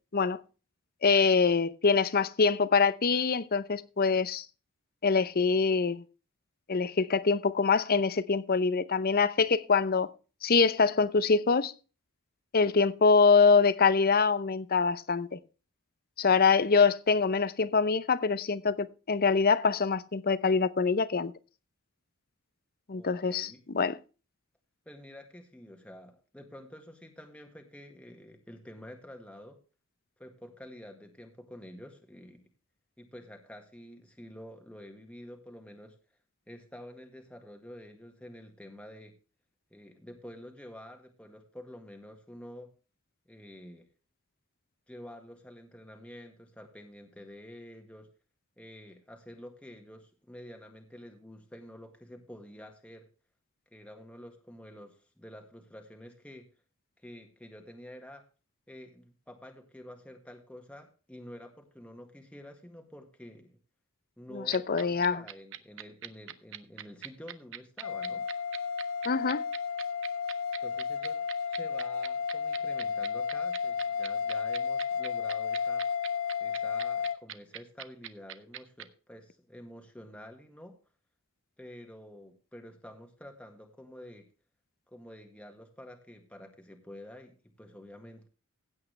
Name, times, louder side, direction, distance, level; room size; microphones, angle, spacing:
voice 1, 1.0-4.5 5.0-6.0 6.7-10.1 10.4-11.7 12.5-15.4 16.2-21.3 22.9-24.0 64.3-65.2 69.0-69.4, left 5 dB, 45° left, 0.7 m, -24 dB
voice 2, 22.9-23.6 24.9-29.6 30.2-32.4 33.0-36.0 36.5-39.1 39.7-42.7 43.3-43.9 44.9-48.1 48.6-53.1 53.7-56.5 57.0-58.2 58.7-63.6 64.2-68.3 70.6-75.9 76.4-80.8 81.6-84.3 84.9-88.3, equal, 5° left, 1.7 m, -49 dB
sound 1, 64.5-78.8, right 11 dB, 60° right, 0.9 m, -41 dB
sound 2, 67.8-77.2, left 6 dB, 80° left, 1.1 m, -32 dB
16.0 x 8.4 x 3.3 m
head